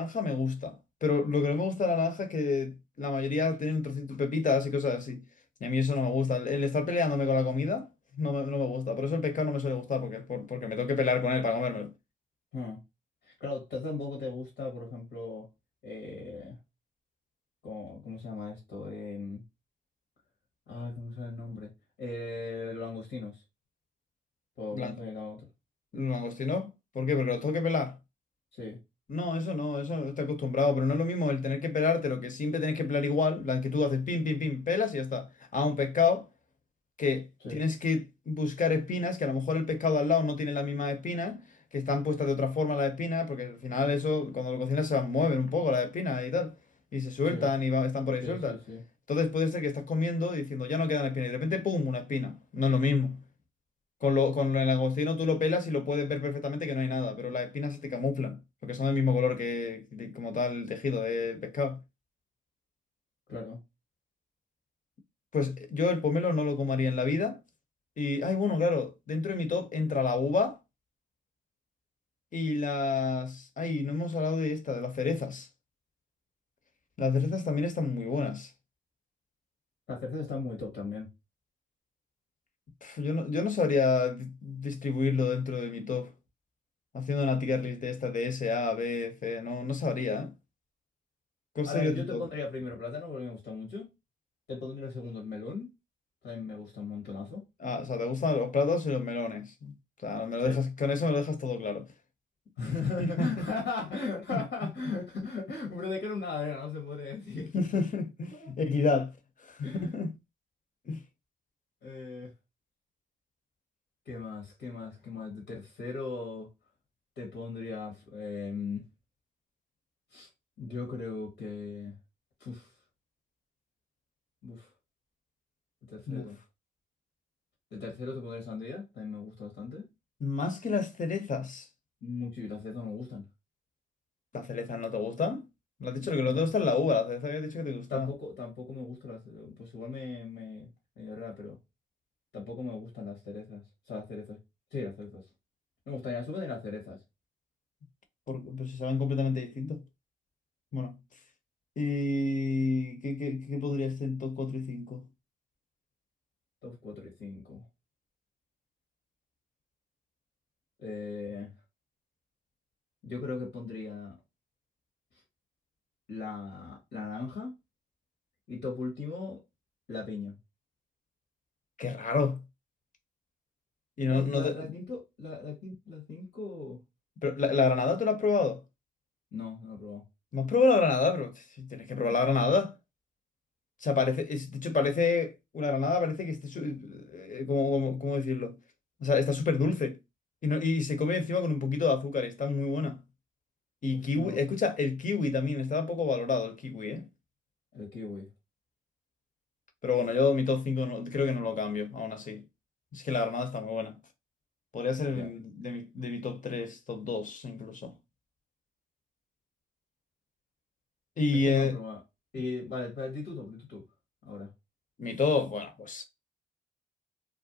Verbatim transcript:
naranja me gusta, pero lo que no me gusta de la naranja es que la mayoría tiene un trocito de pepitas y cosas así. Y a mí eso no me gusta. El, el estar peleándome con la comida no me, no me gusta. Por eso el pescado no me suele gustar, porque, por- porque me tengo que pelear con él para comérmelo. Ah. Claro, ¿te tampoco te gusta, por ejemplo, eh, ¿cómo, cómo se llama esto? Em, ah, ¿cómo se llama el nombre? Eh, los langostinos. Por Blan- mencionar otro. ¿Los langostinos? ¿Por qué? ¿Porque los tengo que pelar? Sí. No, eso no, eso no estoy acostumbrado, pero no es lo mismo el tener que pelarte, lo que siempre tienes que pelar igual, en plan que tú haces pim, pim, pim, pelas y ya está. A un pescado que Sí. tienes que buscar espinas, que a lo mejor el pescado de al lado no tiene las mismas espinas, que están puestas de otra forma las espinas, porque al final eso, cuando lo cocinas se mueven un poco las espinas y tal, y se Sí. sueltan y va- están por ahí Sí, sí, sueltas. sí. Entonces puede ser que estás comiendo y diciendo, ya no quedan espinas, y de repente, ¡pum!, una espina. No es lo mismo. Con, lo, con el langostino tú lo pelas y lo puedes ver perfectamente que no hay nada, pero las espinas se te camuflan, porque son del mismo color que, de- como tal el tejido del pescado. Claro. Pues yo el pomelo no lo comería en la vida. Y, ay, bueno, claro, dentro de mi top entra la uva y las... Ay, no hemos hablado de esta, de las cerezas. Las cerezas también están muy buenas. Las cerezas están muy top también. Pf, Yo no, yo no sabría di- distribuirlo dentro de mi top. Haciendo una tier list de esta de S, A, B, C, no, no sabría, ¿eh? ¿Cuál A sería ver, tu yo te top? pondría primero plátano porque me gusta mucho. Te pondría segundo el melón. También me gusta un montonazo. Ah, o sea, te gustan los plátanos y los melones. O sea, me lo Sí. dejas, con eso me lo dejas todo claro. Hombre, de que era una verga, no se puede decir. Equidad. Eh, ¿qué más? ¿Qué más? ¿Qué más? De tercero te pondría. em, yo creo que. Uf, uf, de tercero. Uf. De tercero te pondría sandía, también me gusta bastante. Más que las cerezas. Mucho y las cerezas me gustan. ¿Las cerezas no te gustan? ¿Lo has dicho que no te gusta la uva? La cereza habías dicho que te gustaba. Tampoco, tampoco me gustan las cerezas. Pues igual me, me, me llorará, pero tampoco me gustan las cerezas. O sea, las cerezas. Sí, las cerezas. No me gustan ni las uvas ni las cerezas. Porque, pues si saben completamente distintos. Bueno. ¿Y qué, qué, qué podría ser en top cuatro y cinco? Top cuatro y cinco. Eh, yo creo que pondría la, la naranja y top último la piña. ¡Qué raro! Y no, La, no la, te- la quinto, la, la, quin- la cinco. Pero, ¿la, la granada tú la has probado? No, no lo he probado. ¿No has probado la granada, bro? Sí, tienes que probar la granada. O sea, parece, es- de hecho, parece, una granada parece que esté, su- eh, ¿cómo, cómo- cómo decirlo? O sea, está súper dulce. Y, no- y se come encima con un poquito de azúcar, está muy buena. Y Uf, kiwi, no, escucha, el kiwi también, está poco valorado el kiwi, ¿eh? el kiwi. Pero bueno, yo mi top cinco no- creo que no lo cambio, aún así. Es que la granada está muy buena. Podría ser Ya. de mi, de mi top tres top dos incluso. Y Esto no lo he eh, probado. Y vale, espera, di tú, di tú, tú, ahora. mi top, bueno, pues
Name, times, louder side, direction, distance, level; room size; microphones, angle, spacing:
voice 1, 0.0-5.2 5.6-7.9 8.2-11.9 24.7-25.0 25.9-28.0 29.1-36.2 37.0-41.4 41.7-46.5 46.9-48.6 49.1-53.2 54.0-61.8 65.3-67.4 68.0-70.6 72.3-75.5 77.0-78.5 82.8-86.1 86.9-90.3 91.6-92.2 97.6-99.7 100.0-101.9 103.0-103.4 104.3-104.4 107.3-109.1 109.4-110.1 110.9-111.0 126.1-126.3 130.2-131.6 134.3-135.4 135.8-138.1 148.3-149.8 150.7-151.0 151.8-155.0 171.8-172.4 174.0-174.6 177.2-178.6 180.3-182.7 183.8-188.5 189.0-190.0 190.4-193.0 193.8-197.0 199.8-202.4 202.9-204.0 204.7-207.9 211.2-211.8 215.0-216.0, left 4 dB, 40° left, 0.7 m, -29 dB
voice 2, 13.2-15.5 15.8-16.6 17.6-19.4 20.7-21.7 22.0-23.4 24.6-25.4 28.5-28.8 37.4-37.6 47.3-47.5 48.2-48.8 63.3-63.6 79.9-81.1 91.6-93.9 94.5-95.7 96.2-97.4 100.4-100.6 102.6-107.5 108.3-108.5 109.6-109.9 111.8-112.3 114.1-116.5 117.2-118.8 120.1-120.3 120.6-121.9 122.4-122.7 124.4-124.7 125.9-126.4 127.7-129.9 132.0-133.2 136.0-136.5 137.9-140.7 141.0-141.6 142.3-144.4 144.7-145.2 145.9-147.0 156.6-157.6 160.8-161.5 163.0-164.2 166.1-167.5 168.5-169.4 169.9-170.4 174.1-176.8 179.3-180.0 182.0-182.2 193.9-194.4 197.7-198.3 205.1-205.3 211.3-212.0 212.3-213.8 214.2-214.5, left 4 dB, 80° left, 1.0 m, -38 dB
2.4 x 2.1 x 2.7 m
supercardioid pair, 50°, 20 cm